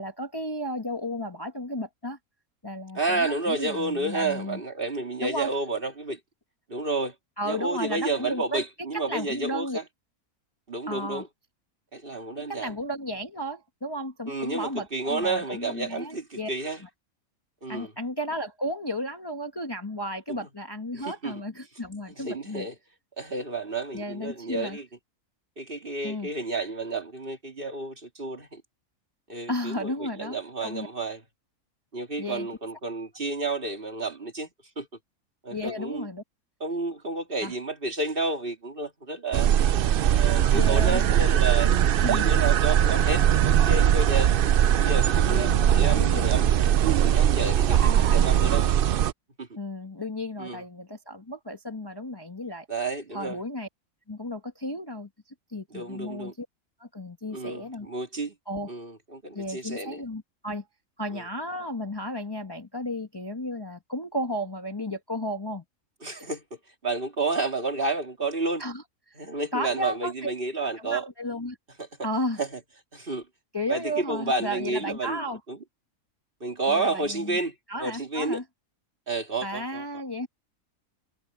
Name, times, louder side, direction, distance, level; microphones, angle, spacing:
voice 1, 0.0-2.2 2.6-4.6 5.2-5.5 7.4-8.6 8.9-9.8 10.9-11.2 12.4-16.5 16.8-16.9 17.7-22.7 23.9-24.8 26.0-26.3 29.5-30.4 30.6-30.9 32.2-32.5 35.5-36.2 37.4-37.5 40.5-41.1 41.9-42.4 45.2-46.5 47.7-48.6 49.5-52.7 53.1-53.7 54.1-55.1 55.5-56.5 56.8-57.9 58.5-58.7 59.3-60.6 61.0-65.6 66.2-66.3 68.6-69.2 69.5-70.3 70.6-71.6 72.0-72.4 73.5-75.4 76.7-77.4 77.7-78.4 79.4-80.3, equal, 15° left, 1.3 m, -33 dB
voice 2, 2.9-6.2 6.7-7.1 7.4-9.8 10.7-11.3 11.9-12.7 14.3-16.8 17.6-17.9 20.3-20.4 20.9-21.4 22.2-22.7 23.2-24.8 25.6-28.6 29.3-31.2 31.9-34.5 34.8-34.9 35.4-36.1 36.6-39.5 40.1-44.3 44.8-46.5 47.0-48.7 49.4-49.5 50.4-50.6 52.7-53.4 55.7-56.3 57.3-58.3 58.7-60.0 61.1-61.2 66.0-66.4 66.8-68.6 69.2-71.1 71.8-71.9 72.4-72.6 72.9-73.3 73.7-75.6 76.4-77.5 77.8-78.4 79.1-79.9, right 3 dB, 40° right, 2.8 m, -31 dB
sound 1, 39.3-49.1, right 10 dB, 80° right, 0.5 m, -21 dB
omnidirectional pair, 1.5 m